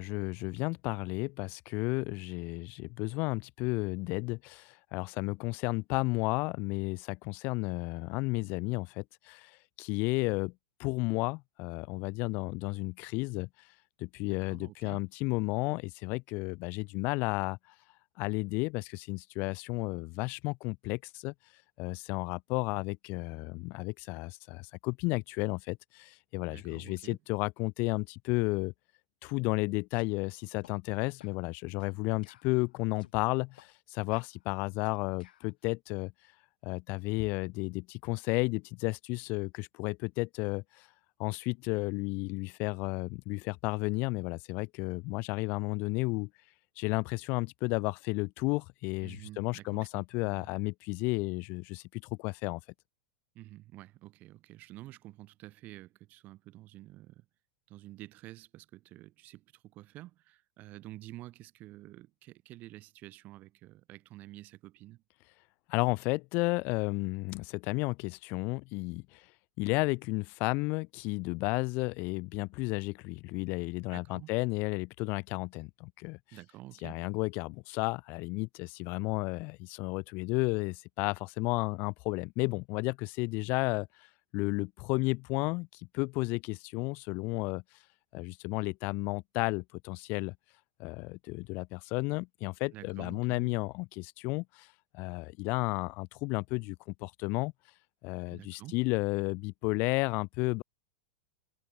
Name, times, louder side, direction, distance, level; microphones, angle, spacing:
voice 1, 0.0-10.5 10.8-13.5 14.0-17.6 18.2-21.3 21.8-28.7 29.2-36.1 36.6-40.9 41.2-46.3 46.8-52.6 65.7-69.2 69.6-76.2 76.8-84.1 84.3-87.6 88.1-90.3 90.8-94.7 94.9-97.5 98.0-100.6, left 26 dB, 45° left, 0.4 m, -33 dB
voice 2, 14.2-15.0 26.5-27.2 49.0-50.5 53.3-57.2 57.7-65.0 73.9-74.3 76.3-77.0 92.7-93.5 98.3-98.8, right 16 dB, 35° right, 1.0 m, -49 dB
sound 1, 29.9-30.1 30.6-30.8 31.2-31.4 31.8-31.9 32.2-33.2 33.6-33.7 34.1-35.5, left 13 dB, 80° left, 3.2 m, -59 dB
supercardioid pair, 140°, 5 cm